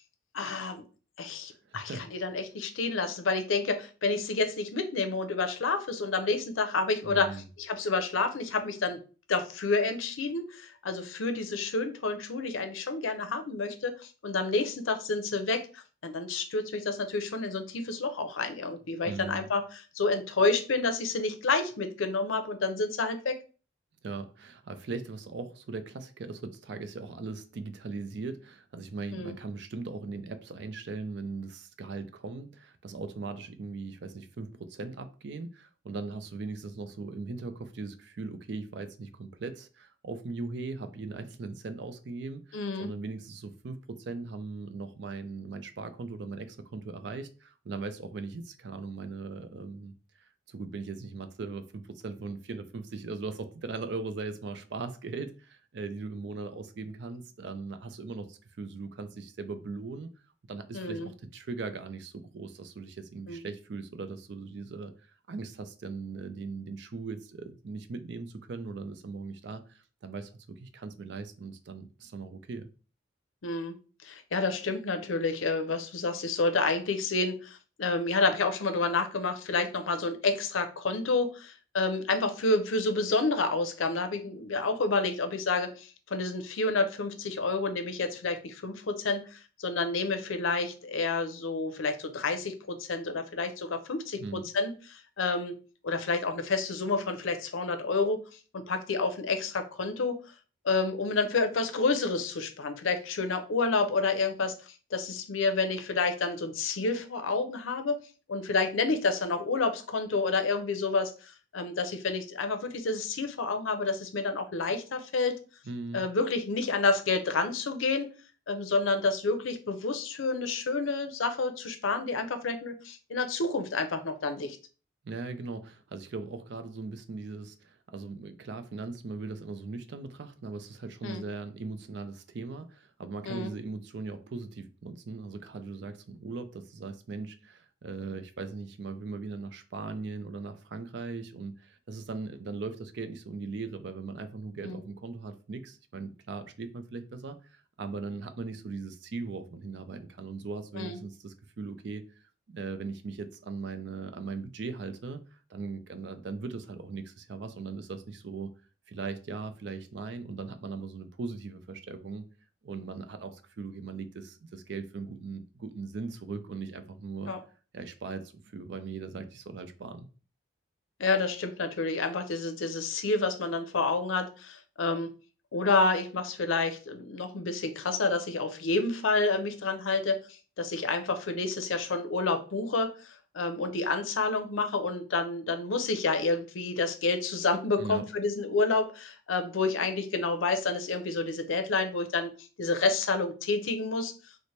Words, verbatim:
Ähm, ich ah, ich kann die dann echt nicht stehen lassen, weil ich denke, wenn ich sie jetzt nicht mitnehme und überschlafe es und am nächsten Tag habe ich oder Mhm. ich habe es überschlafen, ich habe mich dann dafür entschieden, also für diese schönen, tollen Schuhe, die ich eigentlich schon gerne haben möchte und am nächsten Tag sind sie weg, ja, dann stürzt mich das natürlich schon in so 'n tiefes Loch auch rein irgendwie, weil ich dann Mhm. einfach so enttäuscht bin, dass ich sie nicht gleich mitgenommen habe und dann sind sie halt weg. Ja, aber vielleicht, was auch so der Klassiker ist heutzutage, ist ja auch alles digitalisiert. Also, ich meine, man Mhm. kann bestimmt auch in den Apps einstellen, wenn das Gehalt kommt, dass automatisch irgendwie, ich weiß nicht, fünf Prozent abgehen und dann hast du wenigstens noch so im Hinterkopf dieses Gefühl: „Okay, ich war jetzt nicht komplett aufm Juché, habe jeden einzelnen Cent ausgegeben, Mhm. sondern wenigstens so fünf Prozent haben noch mein mein Sparkonto oder mein Extrakonto erreicht.“ Und dann weißt du auch, wenn ich jetzt, keine Ahnung, meine, ähm so gut bin ich jetzt nicht in Mathe, aber fünf Prozent von vierhundertfünfzig, also, du hast noch dreihundert Euro, sei jetzt mal Spaßgeld, äh, die du im Monat ausgeben kannst, dann hast du immer noch das Gefühl, so, du kannst dich selber belohnen und dann ist vielleicht Mhm. auch der Trigger gar nicht so groß, dass du dich jetzt irgendwie Mhm. schlecht fühlst oder dass du so diese Angst hast, dann, äh, den den Schuh jetzt, äh, nicht mitnehmen zu können oder dann ist er morgen nicht da. Dann weißt du halt so: „Okay, ich kann's mir leisten“ und dann ist dann auch okay. Mhm. Ja, das stimmt natürlich, äh, was du sagst. Ich sollte eigentlich sehen ähm, ja, da habe ich auch schon mal drüber nachgemacht, vielleicht noch mal so 'n Extrakonto, ähm, einfach für für so besondere Ausgaben. Da habe ich m mir auch überlegt, ob ich sage, von diesen vierhundertfünfzig Euro nehme ich jetzt vielleicht nicht fünf Prozent, sondern nehme vielleicht eher so vielleicht so dreißig Prozent oder vielleicht sogar fünfzig Mhm. Prozent, ähm, oder vielleicht auch 'ne feste Summe von vielleicht zweihundert Euro und packe die auf 'n Extrakonto, ähm, um dann für etwas Größeres zu sparen. Vielleicht schöner Urlaub oder irgendwas, dass es mir, wenn ich vielleicht dann so 'n Ziel vor Augen habe und vielleicht nenne ich das dann auch Urlaubskonto oder irgendwie so was, ähm, dass ich, wenn ich einfach wirklich dieses Ziel vor Augen habe, dass es mir dann auch leichter fällt, Mhm. äh, wirklich nicht an das Geld dranzugehen, ähm, sondern das wirklich bewusst für 'ne schöne Sache zu sparen, die einfach vielleicht in in der Zukunft einfach noch dann liegt. Ja, ja, genau. Also, ich glaube auch grade so 'n bisschen dieses also, hm, klar, Finanzen, man will das immer so nüchtern betrachten, aber es ist halt schon Mhm. sehr 'n emotionales Thema. Aber man kann Mhm. diese Emotionen ja auch positiv benutzen. Also, grade du sagst so 'n Urlaub, dass du sagst: „Mensch, äh, ich weiß nicht, man will mal wieder nach Spanien oder nach Frankreich“ und das ist dann dann läuft das Geld nicht so in die Leere, weil wenn man einfach nur Geld Mhm. aufm Konto hat für nix ich meine, klar schläft man vielleicht besser, aber dann hat man nicht so dieses Ziel, worauf man hinarbeiten kann. Und so hast du Mhm. wenigstens das Gefühl: „Okay, äh, wenn ich mich jetzt an meine an mein Budget halte, dann gan dann wird das halt auch nächstes Jahr was“ und dann ist das nicht so vielleicht ja, vielleicht nein und dann hat man aber so 'ne positive Verstärkung und man hat auch das Gefühl, okay, man legt das das Geld für 'n guten guten Sinn zurück und nicht einfach nur: Ja. „Ja, ich spare jetzt so für weil mir jeder sagt, ich soll halt sparen.“ Ja, das stimmt natürlich. Einfach dieses dieses Ziel, was man dann vor Augen hat. Ähm, oder ich mache es vielleicht, ähm, noch 'n bisschen krasser, dass ich auf jeden Fall, äh, mich dran halte, dass ich einfach für nächstes Jahr schon Urlaub buche, ähm, und die Anzahlung mache und dann dann muss ich ja irgendwie das Geld zusammenbekommen Ja. für diesen Urlaub, ähm, wo ich eigentlich genau weiß, dann ist irgendwie so diese Deadline, wo ich dann diese Restzahlung tätigen muss.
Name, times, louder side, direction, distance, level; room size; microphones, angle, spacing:
voice 1, 0.3-0.8 1.2-9.0 9.3-23.4 29.1-29.4 42.5-42.9 60.7-61.1 63.3-63.4 73.4-73.8 74.0-95.6 95.8-98.2 98.5-100.2 100.6-104.5 104.9-108.0 108.3-115.3 115.9-118.1 118.5-124.6 131.0-131.2 133.2-133.5 144.6-144.8 150.7-151.0 167.3-167.4 171.0-175.1 175.5-180.2 180.6-192.3 192.6-194.1, left 3 dB, 90° left, 0.6 m, -29 dB
voice 2, 1.7-2.1 7.0-7.4 19.0-19.5 24.0-49.9 50.5-60.1 60.5-64.9 65.3-72.7 94.2-94.5 115.7-116.0 125.0-152.0 152.5-155.2 155.5-158.5 158.9-162.2 162.6-167.3 167.7-170.1 187.8-188.0, right 4 dB, 60° right, 0.4 m, -39 dB
4.2 x 2.1 x 3.1 m
head